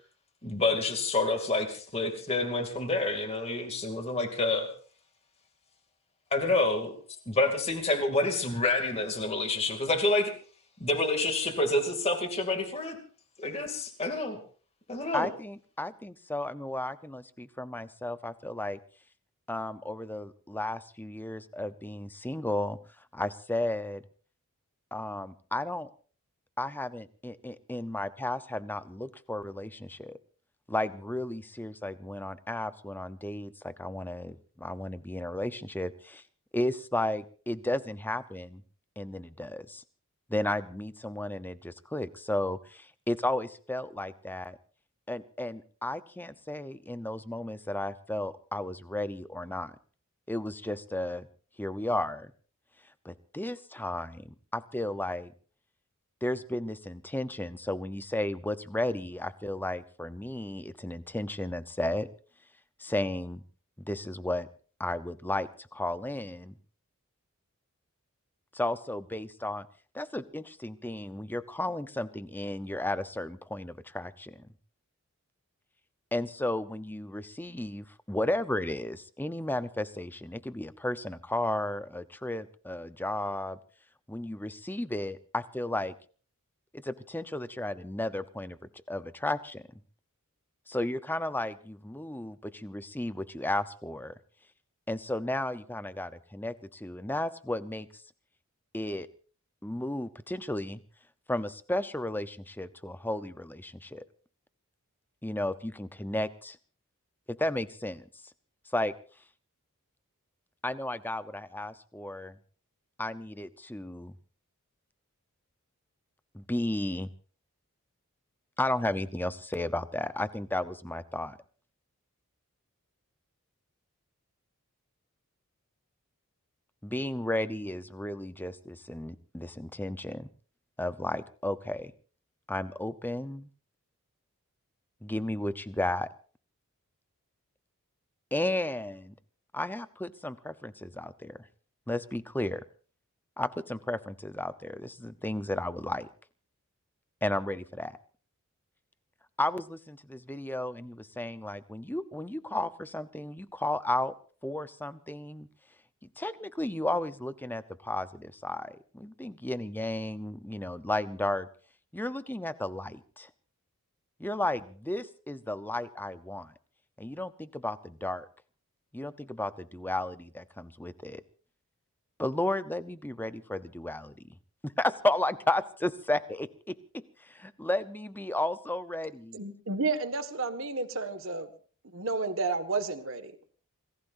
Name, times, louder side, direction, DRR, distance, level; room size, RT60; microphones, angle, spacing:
voice 1, 0.4-4.7 6.3-6.9 7.3-10.3 10.8-13.0 13.4-14.4 14.9-15.3, left 2 dB, 25° left, 5 dB, 2.5 m, -28 dB
voice 2, 15.1-18.8 19.5-22.8 23.1-24.0 24.9-25.9 26.6-30.2 30.7-36.2 36.5-38.6 39.0-39.8 40.3-44.6 45.1-49.7 50.3-51.3 51.6-52.3 53.0-55.3 56.2-62.1 62.8-63.4 63.8-64.5 64.8-66.5 68.5-69.7 69.9-74.4 76.1-83.6 84.1-85.9 86.7-88.6 88.9-89.6 90.7-94.1 94.9-97.9 98.7-99.1 99.6-100.8 101.3-104.0 105.2-106.6 107.3-108.0 108.7-108.9 110.6-112.4 113.0-114.1 116.3-117.1 118.6-121.4 126.8-130.3 130.8-131.9 132.5-133.5 135.0-136.1 138.3-139.1 139.5-141.5 141.9-142.6 143.4-146.1 147.2-147.9 149.4-154.1 154.4-155.5 156.2-161.5 161.9-163.3 164.2-166.5 167.0-168.3 168.9-171.2 172.2-174.2 174.6-179.4, left 1 dB, 10° left, 13 dB, 0.7 m, -33 dB
voice 3, 179.3-181.5 181.8-183.3, right 3 dB, 60° right, 9 dB, 1.6 m, -31 dB
28.0 x 18.5 x 2.6 m, 0.40 s
head